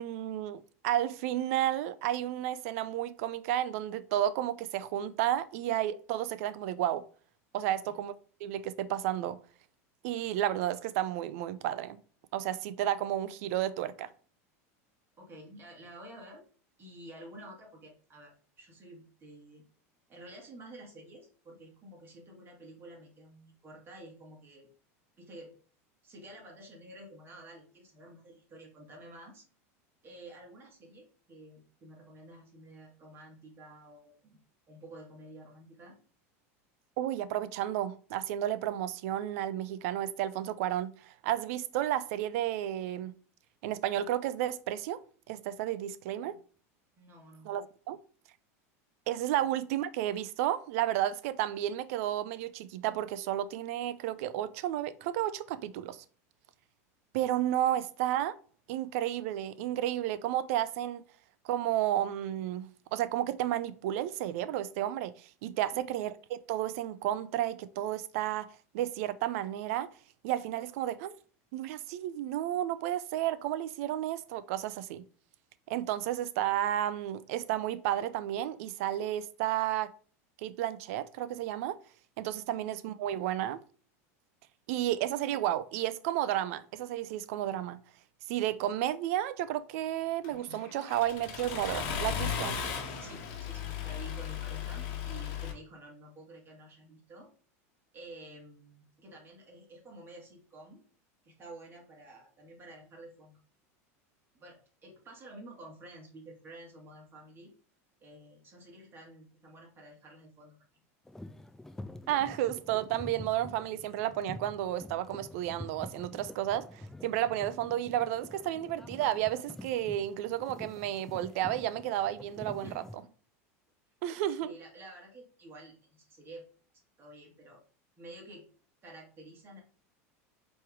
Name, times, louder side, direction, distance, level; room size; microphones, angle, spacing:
voice 1, 0.0-7.0 7.5-8.1 8.4-9.4 10.0-12.0 12.3-14.1 37.0-43.1 43.6-45.0 45.3-46.4 47.4-48.0 49.1-56.0 57.1-58.4 58.7-61.0 61.4-68.5 68.7-69.9 70.2-71.2 71.5-75.0 75.7-79.9 80.4-81.8 82.2-83.6 84.7-87.8 88.3-92.6 112.1-122.8 124.0-124.5, right 12 dB, 70° right, 0.4 m, -32 dB
voice 2, 15.2-16.4 16.8-19.6 20.1-24.7 25.2-25.6 26.0-29.4 30.0-34.4 34.7-36.0 46.2-46.4 47.0-47.5 57.7-57.8 65.7-65.8 82.4-82.6 93.0-97.3 97.9-100.8 101.2-103.4 104.3-107.5 108.0-110.6 122.6-122.8 124.1-126.5 126.7-127.6 128.0-128.5 128.8-129.6, right 1 dB, 30° right, 1.9 m, -51 dB
Accelerating revving vroom, 90.2-95.5, left 8 dB, 60° left, 1.1 m, -36 dB
sound 1, 111.1-123.0, left 1 dB, 5° left, 0.3 m, -47 dB
4.5 x 3.1 x 3.5 m
hypercardioid pair, 105°, 8 cm